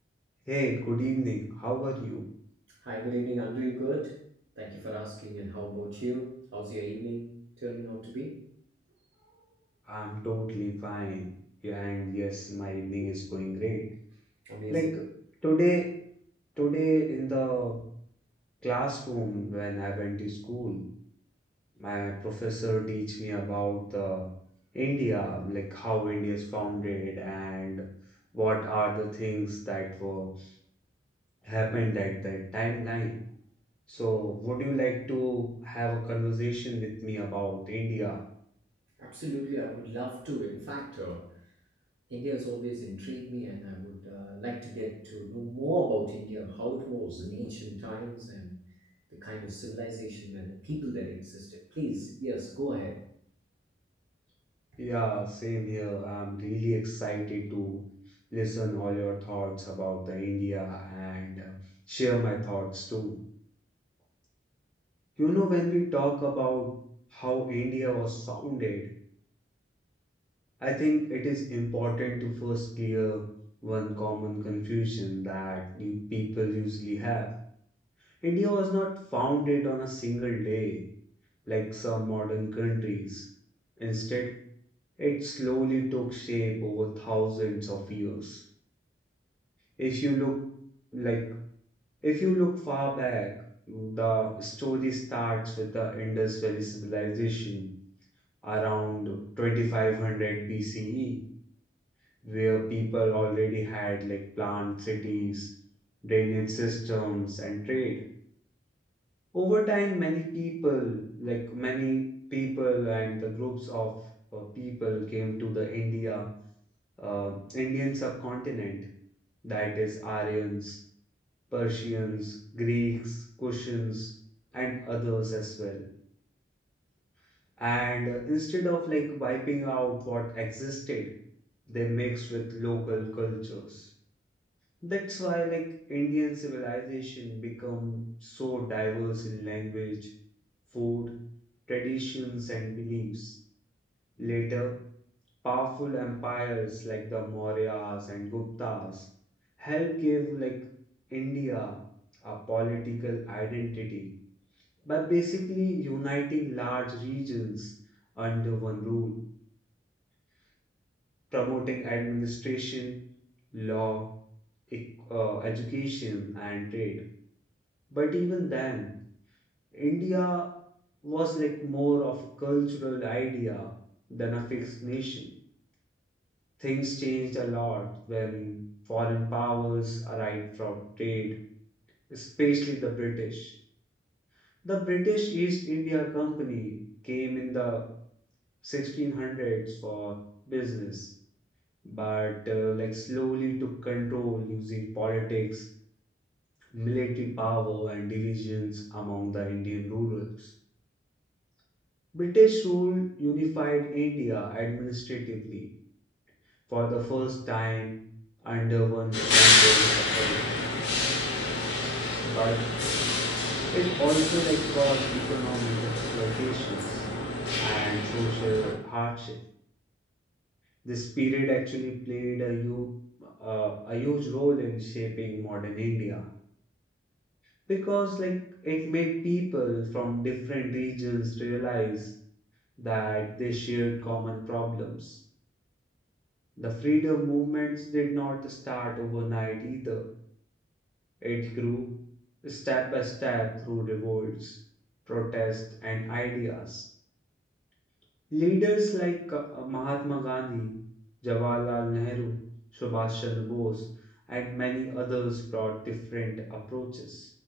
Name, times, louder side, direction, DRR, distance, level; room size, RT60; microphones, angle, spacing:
voice 1, 0.5-2.2 9.9-11.3 11.6-13.8 14.7-15.1 15.4-16.0 16.6-17.8 18.6-20.8 21.8-24.3 24.7-27.8 28.3-30.5 31.4-33.2 33.9-38.2 54.8-57.8 58.3-61.5 61.9-63.2 65.2-66.7 67.1-68.9 70.6-73.2 73.6-77.3 78.2-80.8 81.5-83.3 83.8-84.4 85.0-88.4 89.8-90.4 90.9-91.4 92.0-93.3 93.7-97.7 98.4-101.2 102.2-105.5 106.0-108.0 109.3-112.0 112.3-114.0 114.3-116.3 117.0-118.8 119.4-120.8 121.5-124.1 124.5-125.9 127.6-131.1 131.7-133.9 134.8-135.6 135.9-140.0 140.7-141.1 141.7-143.4 144.2-144.8 145.4-149.0 149.6-150.6 151.1-151.8 152.2-154.1 154.9-157.7 158.2-159.1 161.3-163.0 163.5-164.1 164.7-167.0 167.9-168.9 169.7-170.5 171.0-173.7 174.1-175.3 176.6-178.6 178.9-181.4 182.1-183.5 184.6-186.8 187.0-187.8 188.6-190.2 190.5-191.1 191.8-195.7 196.7-200.5 202.1-205.7 206.7-208.0 208.4-210.6 212.3-212.7 213.7-217.1 217.6-219.4 220.8-222.9 223.2-226.2 227.7-228.4 228.6-232.1 232.8-235.2 236.6-240.0 241.2-241.9 242.4-244.6 245.1-246.8 248.3-250.7 251.2-252.4 252.7-253.8 254.3-257.3, right 1 dB, 5° left, -3 dB, 0.4 m, -30 dB
voice 2, 2.8-4.2 4.6-7.3 7.6-8.4 14.5-14.8 39.0-41.3 42.1-48.6 49.1-53.0, right 1 dB, 70° right, -3 dB, 0.6 m, -35 dB
sound 1, 209.1-218.7, left 3 dB, 65° left, 0.6 m, -26 dB
2.7 x 2.0 x 3.5 m, 0.65 s
head